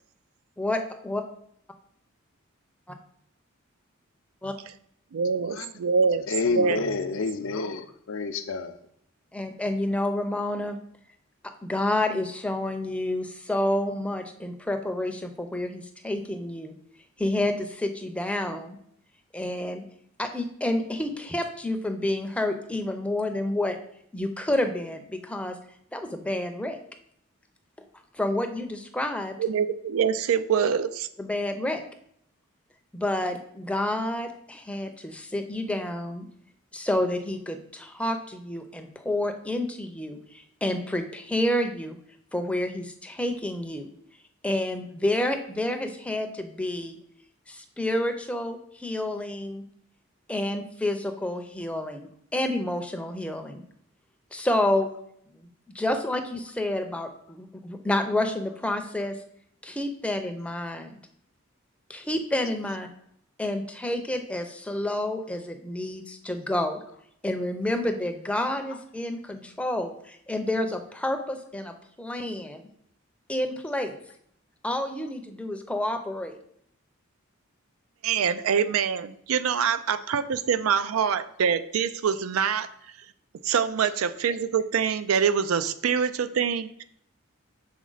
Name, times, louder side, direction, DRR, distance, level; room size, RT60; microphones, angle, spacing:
voice 1, 0.6-1.2 4.4-4.5 9.3-10.8 11.6-16.7 17.2-18.8 19.3-19.8 20.2-23.8 24.1-25.6 25.9-26.8 28.2-29.4 31.2-31.8 32.9-36.3 36.7-42.0 42.3-43.9 44.4-47.0 47.5-49.6 50.3-53.6 54.3-54.9 55.7-59.1 59.6-60.9 61.9-62.9 63.4-66.8 67.2-72.7 73.3-73.9 74.6-76.4, left 1 dB, 5° left, 5 dB, 0.5 m, -29 dB
voice 2, 5.1-6.2 6.5-6.8 29.4-31.1 78.0-82.7 83.4-86.8, right 6 dB, 85° right, 12 dB, 0.4 m, -25 dB
voice 3, 6.3-8.8 68.7-68.8 85.9-86.1, left 4 dB, 65° left, 9 dB, 0.5 m, -29 dB
6.2 x 4.1 x 3.9 m, 0.69 s
head